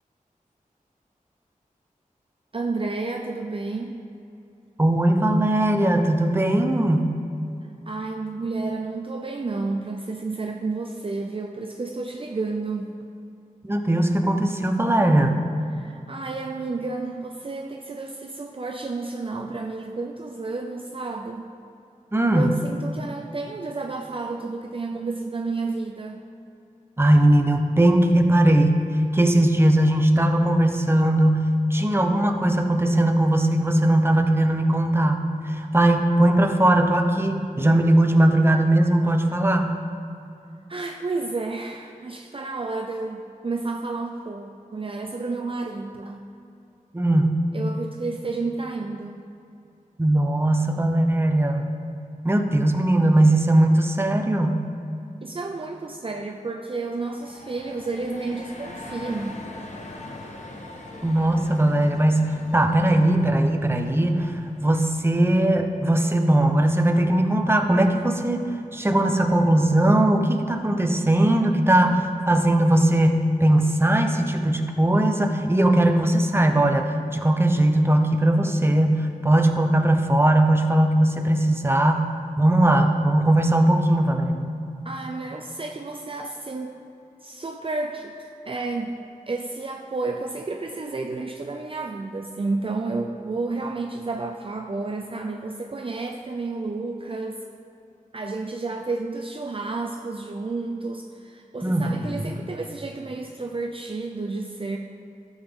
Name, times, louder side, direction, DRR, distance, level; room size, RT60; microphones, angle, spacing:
voice 1, 2.5-4.1 7.9-12.9 15.7-21.5 22.3-26.2 40.7-46.3 47.5-49.2 55.2-59.5 84.8-86.7 87.2-89.0 89.3-97.4 98.1-104.8, right 3 dB, 40° right, 3 dB, 0.5 m, -31 dB
voice 2, 4.8-7.1 13.6-15.4 22.1-22.5 27.0-28.8 29.1-39.7 46.9-47.4 50.0-51.6 52.2-54.6 61.0-82.0 82.4-84.4 101.6-102.1, right 1 dB, 15° right, 5 dB, 0.8 m, -19 dB
sound 1, 56.7-65.5, left 2 dB, 55° left, 1.3 m, -41 dB
12.5 x 7.9 x 3.7 m, 2.7 s
wide cardioid pair, 85°, 14 cm